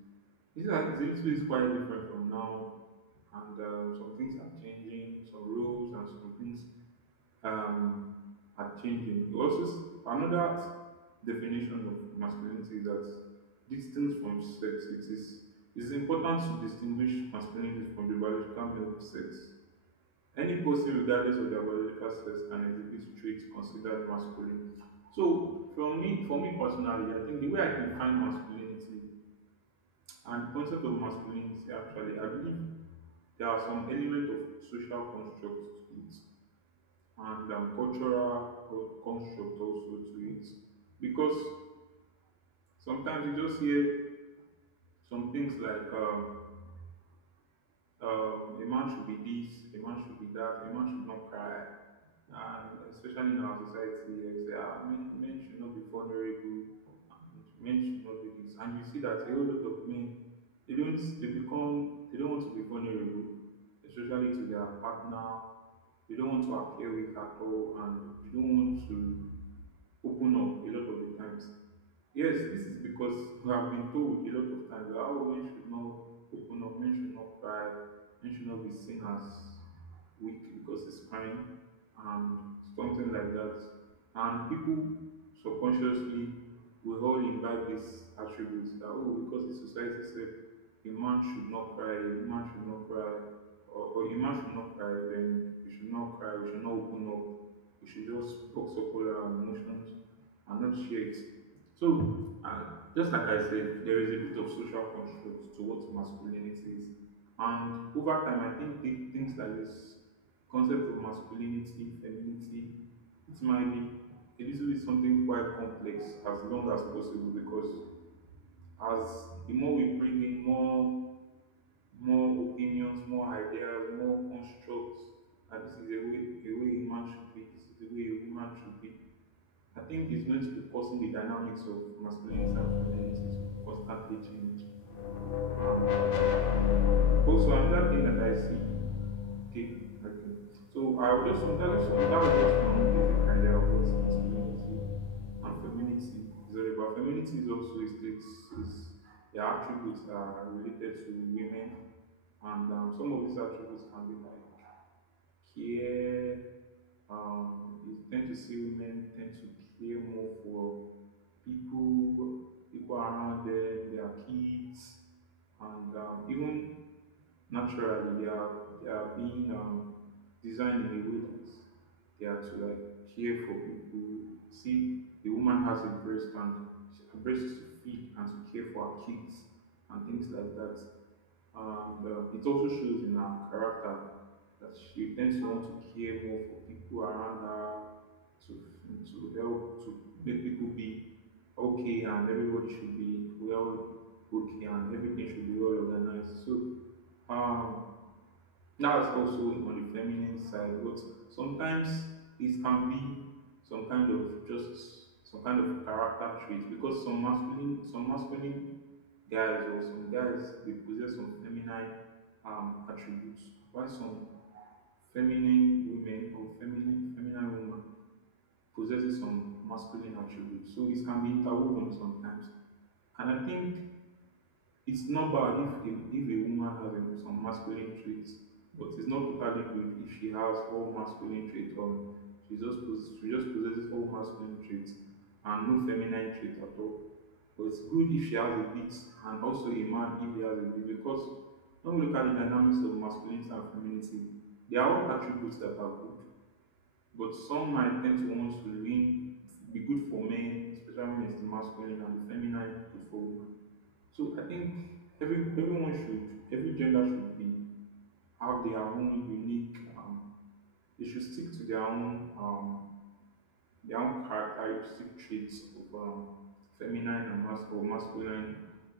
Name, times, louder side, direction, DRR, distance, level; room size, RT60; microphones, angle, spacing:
voice 1, 0.6-2.7 3.3-6.6 7.4-8.1 8.6-9.8 10.0-10.7 11.2-13.1 13.7-15.4 15.8-19.5 20.3-24.6 25.1-29.1 30.2-32.7 33.4-34.4 34.7-35.6 35.9-36.2 37.2-40.4 41.0-41.5 42.9-44.0 45.1-46.3 48.0-51.7 52.3-56.6 57.2-60.1 60.7-63.3 63.8-65.4 66.1-69.2 70.0-71.5 72.1-76.0 76.3-77.8 78.2-79.6 80.2-81.5 82.0-82.5 82.8-83.6 84.1-84.9 85.4-86.3 86.8-90.3 90.8-93.3 93.7-97.3 97.8-99.9 100.5-101.2 101.8-102.1 102.4-102.7 102.9-106.8 107.4-109.9 110.5-112.7 113.3-118.0 118.8-120.9 121.9-124.9 125.5-127.4 127.8-128.9 129.7-133.3 133.6-134.6 135.6-136.0 137.3-138.8 139.5-139.7 140.0-140.4 140.7-144.8 145.4-151.8 152.4-154.8 155.6-156.4 157.1-159.5 159.8-160.7 161.5-162.3 162.7-164.9 165.6-166.7 167.5-169.8 170.4-171.6 172.2-172.8 173.2-174.9 175.2-176.6 177.0-179.4 179.9-180.8 181.5-184.0 184.6-187.8 188.5-191.0 191.6-193.8 194.3-196.6 197.3-197.8 198.8-201.0 201.3-202.1 202.4-203.2 203.7-205.1 205.3-208.6 209.3-211.9 212.4-213.5 213.7-214.7 215.1-217.8 218.7-222.5 223.1-223.8 224.9-228.3 228.7-232.0 232.5-234.9 235.4-237.0 237.6-241.3 241.8-244.3 244.7-246.2 247.1-249.2 249.6-253.5 254.1-254.8 255.2-257.7 258.4-260.2 261.0-262.8 263.8-266.3 266.8-268.6, right 5 dB, 75° right, 3 dB, 0.8 m, -34 dB
sound 1, 132.3-134.5 134.9-140.0 141.0-146.4, left 7 dB, 65° left, 0.7 m, -29 dB
5.9 x 2.4 x 3.5 m, 1.2 s
omnidirectional pair, 1.1 m